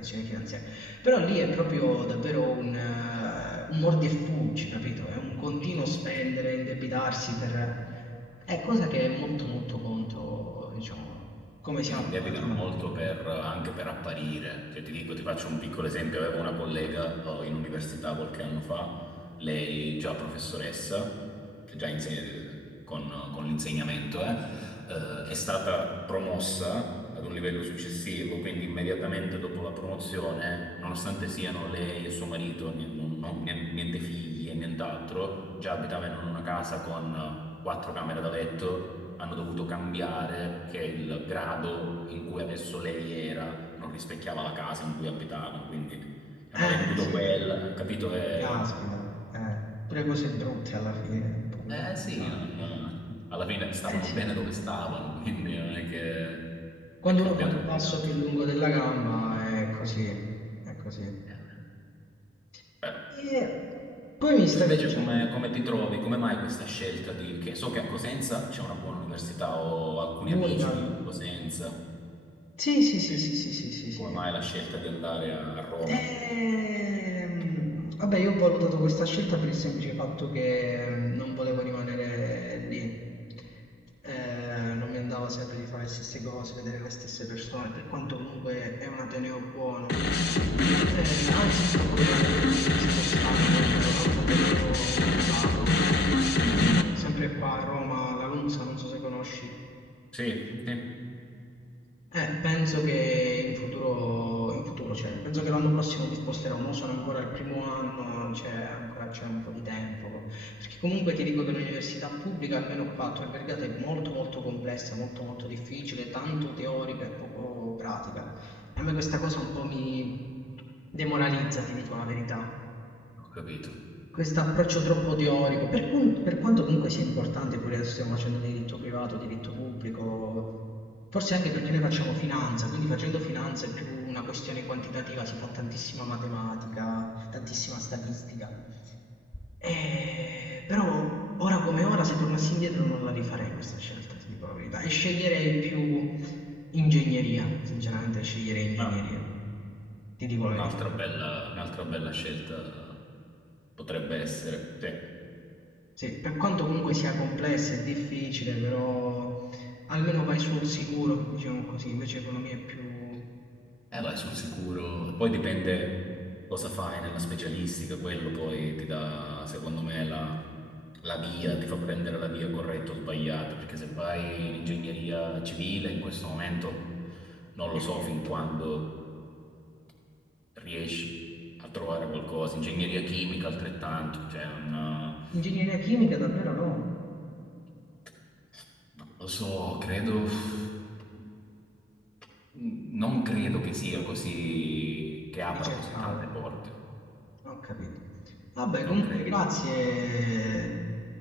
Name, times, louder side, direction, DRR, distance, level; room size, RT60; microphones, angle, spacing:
voice 1, 0.0-8.1 8.5-11.4 11.6-12.6 46.5-47.2 48.4-49.1 49.3-49.6 49.9-51.9 52.1-52.4 53.9-54.2 57.0-60.2 60.7-61.2 63.1-63.7 64.2-65.1 70.2-70.9 72.6-74.2 75.9-82.9 84.0-90.3 90.9-95.7 96.7-99.6 102.1-120.2 120.9-122.5 124.1-130.5 131.1-138.6 139.6-141.1 141.4-146.4 146.7-149.2 150.2-150.7 156.0-163.2 178.0-178.1 185.3-186.9 195.5-196.3 197.4-197.9 198.3-200.7, left 1 dB, 35° left, -5 dB, 1.3 m, -30 dB
voice 2, 11.9-18.9 19.4-21.1 21.7-22.6 22.9-38.8 39.2-46.0 46.5-48.6 51.7-56.4 57.2-57.9 61.3-61.6 62.8-63.0 64.5-71.8 74.0-76.0 96.4-96.8 100.1-100.9 123.2-123.8 148.8-149.0 150.5-153.0 153.8-155.0 163.9-166.0 166.5-170.4 171.0-176.8 177.1-178.9 180.6-181.1 181.6-185.4 188.5-188.6 188.9-190.7 192.5-196.7 198.8-199.2, equal, 5° left, -2 dB, 1.9 m, -33 dB
sound 1, 89.9-96.8, left 2 dB, 55° left, 0.8 m, -25 dB
27.5 x 15.5 x 2.3 m, 2.6 s
head